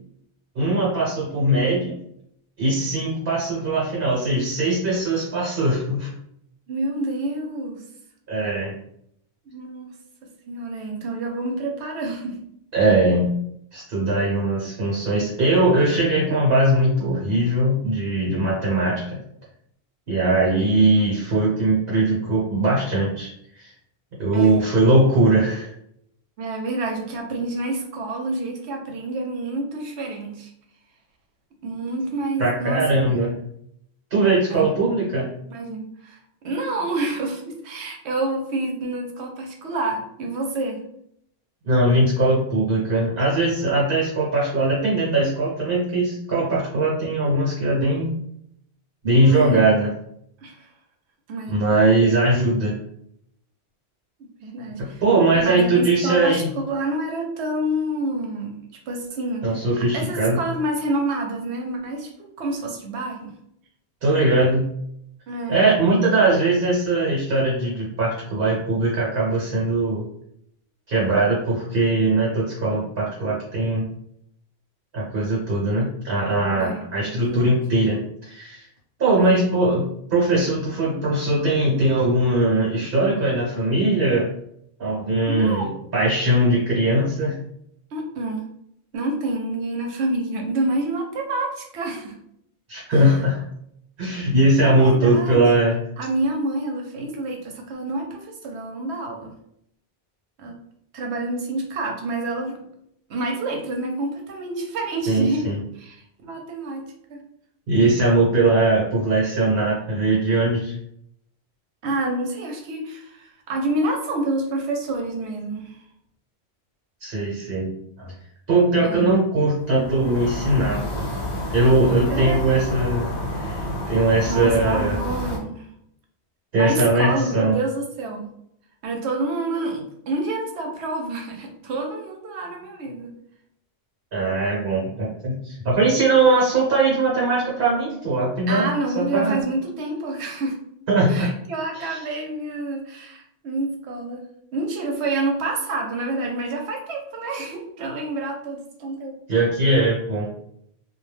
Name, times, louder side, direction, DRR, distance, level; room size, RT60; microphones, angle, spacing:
voice 1, 0.5-1.9 2.6-6.1 8.3-8.7 12.7-13.3 13.7-19.2 20.1-23.3 23.6-23.7 24.2-25.7 32.4-33.3 34.1-35.3 41.6-48.1 49.0-49.9 51.5-52.8 54.8-56.5 59.4-60.4 64.0-64.7 65.5-70.0 70.9-73.9 74.9-78.7 79.0-84.3 84.8-87.4 92.7-93.4 94.0-95.7 105.1-105.6 107.7-110.7 117.0-117.7 118.0-118.1 118.5-121.0 121.5-123.6 123.9-125.0 126.5-127.5 134.1-138.7 138.9-139.4 140.9-141.3 141.8-142.0 149.3-150.3, right 2 dB, 60° right, -5 dB, 1.0 m, -20 dB
voice 2, 6.7-7.8 9.5-9.9 10.5-12.4 24.3-24.6 24.9-25.1 26.4-30.5 31.6-33.1 34.5-34.7 35.5-40.8 49.2-49.6 50.4-50.7 51.3-51.6 54.4-55.0 55.4-58.6 58.9-63.3 65.3-65.6 76.6-77.5 79.1-79.3 85.3-85.8 87.9-88.5 88.9-92.2 92.9-93.2 94.6-95.7 96.0-99.4 100.4-100.6 100.9-102.6 103.1-105.4 105.8-107.2 111.8-115.8 118.8-119.2 122.1-122.5 124.3-125.7 126.6-128.3 128.8-133.1 138.5-140.6 141.1-144.2 144.5-149.2, right 2 dB, 85° right, 2 dB, 0.9 m, -28 dB
sound 1, 119.6-125.4, equal, 85° left, 1.0 m, -29 dB
2.2 x 2.1 x 3.1 m, 0.73 s
omnidirectional pair, 1.1 m